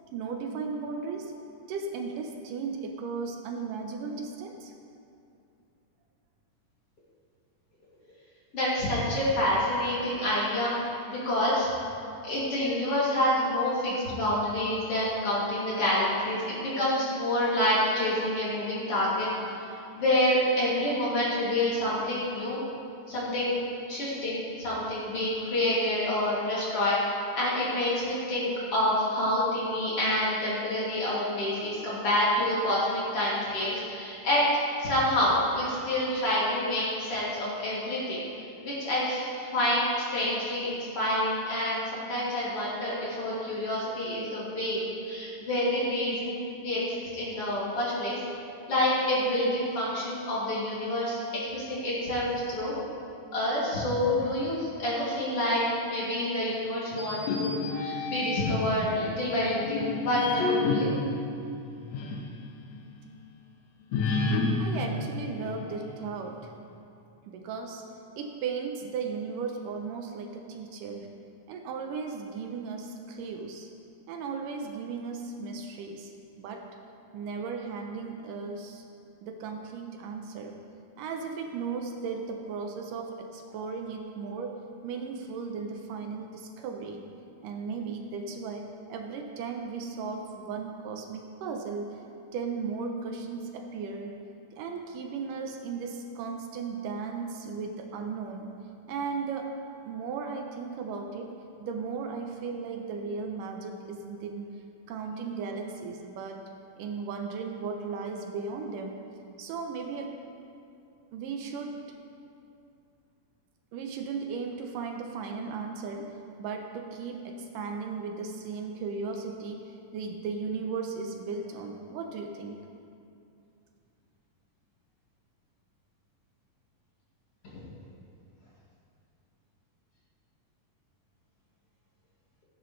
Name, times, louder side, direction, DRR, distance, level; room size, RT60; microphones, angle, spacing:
voice 1, 0.1-1.4 1.7-4.7 64.6-66.5 67.3-67.9 68.2-71.1 71.5-73.7 74.1-76.1 76.4-76.7 77.1-78.8 79.2-80.6 81.0-87.1 87.4-92.0 92.3-94.2 94.5-98.5 98.9-99.6 99.9-101.3 101.6-104.6 104.9-106.5 106.8-109.1 109.4-110.2 111.1-111.9 113.7-122.6, right 5 dB, 80° right, 3 dB, 2.3 m, -36 dB
voice 2, 8.5-10.7 11.1-11.7 12.2-19.3 19.9-22.6 23.1-23.6 23.9-27.0 27.4-34.4 34.8-38.2 38.6-48.2 48.7-51.2 51.5-52.7 53.3-60.9 127.4-127.6, left 1 dB, 45° left, -8 dB, 3.4 m, -28 dB
sound 1, 56.9-58.8 59.4-62.3 62.7-62.8 63.9-66.0, left 3 dB, 65° left, 1.9 m, -30 dB
16.0 x 10.0 x 3.2 m, 2.6 s
omnidirectional pair, 3.9 m